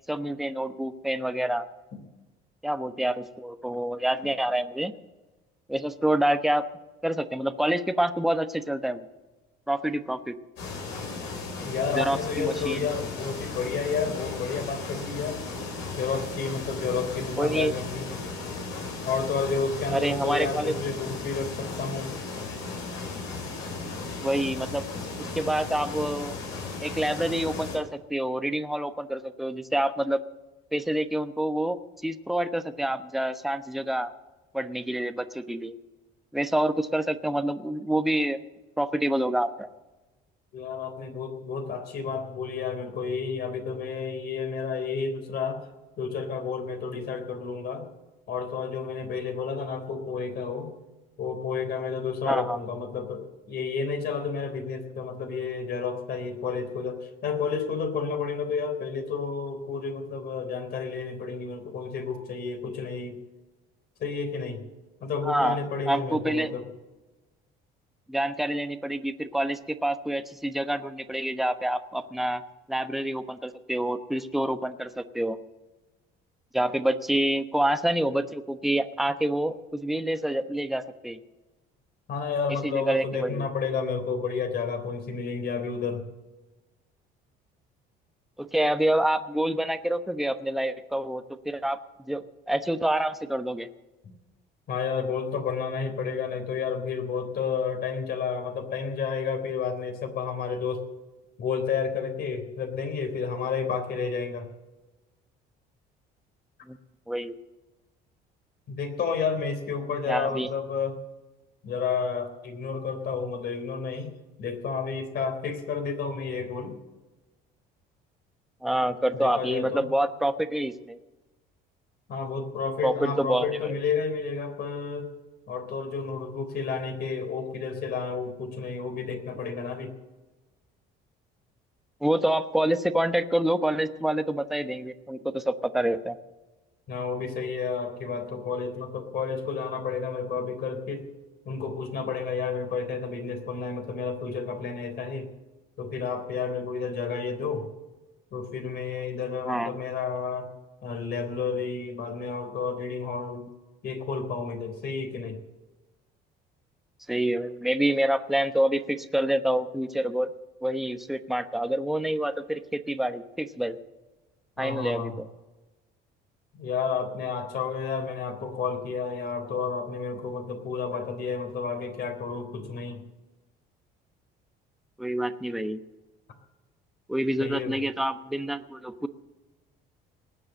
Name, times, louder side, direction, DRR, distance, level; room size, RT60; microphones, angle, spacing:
voice 1, 0.1-1.7 2.6-4.9 5.7-6.6 7.0-9.0 9.7-10.4 11.9-12.8 17.4-17.7 19.9-20.7 24.2-24.8 25.2-26.4 26.8-30.2 30.7-31.8 32.0-34.1 34.5-35.8 36.3-38.4 38.8-39.7 52.3-52.6 65.2-65.6 65.9-66.5 68.1-72.4 72.7-75.4 76.5-81.2 82.6-83.4 88.4-91.8 92.1-93.7 106.7-106.8 107.1-107.4 110.1-110.5 118.6-121.0 122.8-123.5 132.0-136.2 149.5-149.7 157.1-160.3 160.6-163.8 164.6-165.2 175.0-175.8 177.1-179.1, right 1 dB, ahead, 9 dB, 1.0 m, -27 dB
sound 1, 10.6-27.8, left 3 dB, 75° left, 6.8 m, -36 dB
voice 2, 11.6-15.4 16.0-18.1 19.1-22.1 40.5-45.6 46.0-47.9 48.3-50.7 51.2-63.2 64.0-64.6 65.0-66.6 82.1-86.1 94.7-100.9 101.4-104.5 108.7-111.0 111.6-114.1 114.4-116.7 119.1-119.9 122.1-125.1 125.5-129.9 136.9-141.1 141.5-145.3 145.8-147.7 148.3-150.5 150.8-153.5 153.8-155.4 164.6-165.1 166.5-173.0 177.4-177.8, left 5 dB, 55° left, 6 dB, 3.6 m, -31 dB
19.5 x 7.9 x 7.8 m, 1.1 s
cardioid pair, 95°, 19 cm